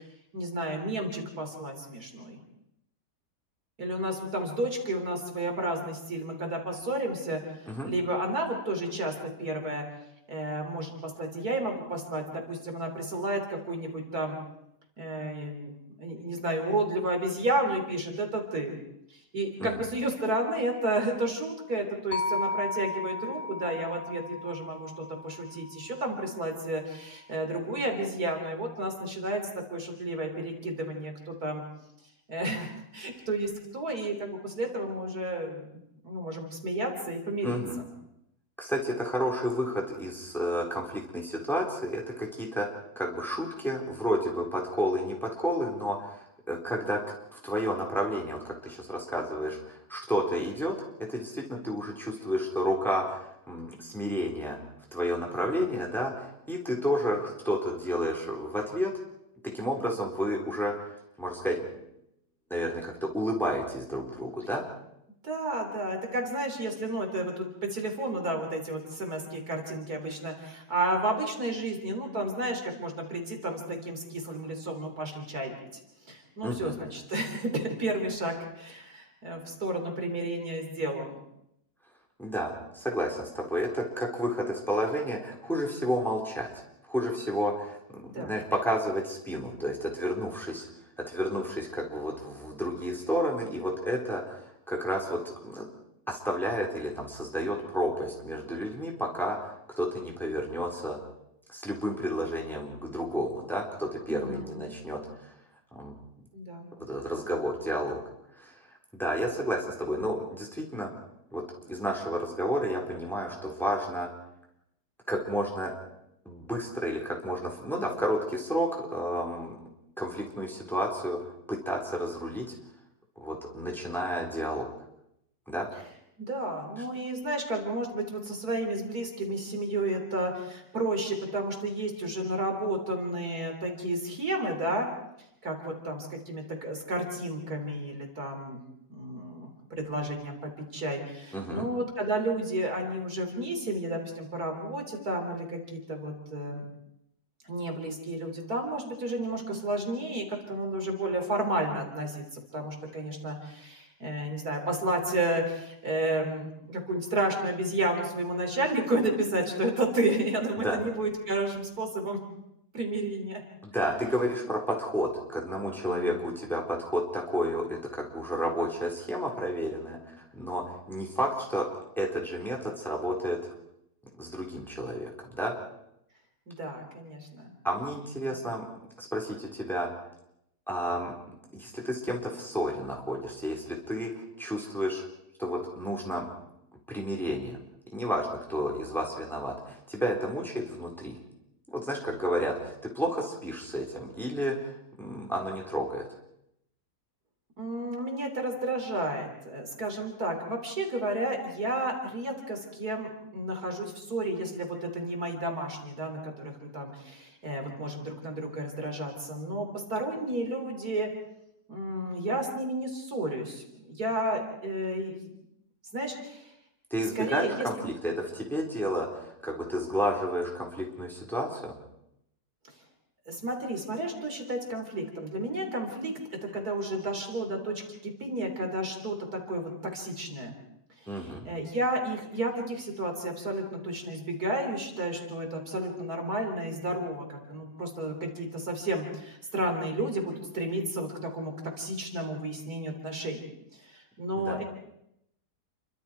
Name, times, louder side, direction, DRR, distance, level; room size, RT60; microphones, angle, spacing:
voice 1, 0.3-2.4 3.8-9.9 10.3-14.4 15.0-15.7 16.0-18.8 19.3-31.6 32.3-35.7 36.0-37.6 65.2-75.5 76.0-81.2 88.1-88.3 104.1-104.6 106.3-106.7 126.2-134.9 135.4-138.6 138.9-146.7 147.4-162.2 162.7-163.4 163.8-163.9 165.8-166.2 176.5-177.5 178.3-178.4 197.6-211.1 211.7-215.4 215.9-216.5 217.2-217.9 223.3-226.1 226.4-230.5 231.0-243.4 243.8-244.6, right 1 dB, 60° right, 3 dB, 4.1 m, -32 dB
sound 1, 22.1-26.3, left 2 dB, 35° left, 1.4 m, -35 dB
voice 2, 37.4-37.8 38.6-42.7 43.0-47.0 47.3-50.7 51.0-54.6 54.9-58.9 59.4-61.6 62.5-64.6 76.4-76.7 82.2-86.5 86.9-90.7 91.0-95.7 96.1-101.0 101.5-105.3 105.7-106.0 106.8-108.0 108.4-108.6 108.9-110.9 111.3-114.1 115.1-115.7 116.3-119.6 120.0-121.2 121.5-122.5 123.2-124.7 125.5-125.7 141.3-141.7 160.6-160.8 163.6-171.7 172.0-173.4 174.1-175.6 177.6-178.6 179.0-179.9 180.7-181.2 181.5-184.1 184.4-185.0 185.4-186.3 186.9-187.6 187.9-191.2 191.7-196.1 216.9-221.8 231.1-231.5 244.3-244.6, equal, ahead, -1 dB, 4.2 m, -31 dB
29.0 x 25.0 x 4.7 m, 0.79 s
omnidirectional pair, 1.8 m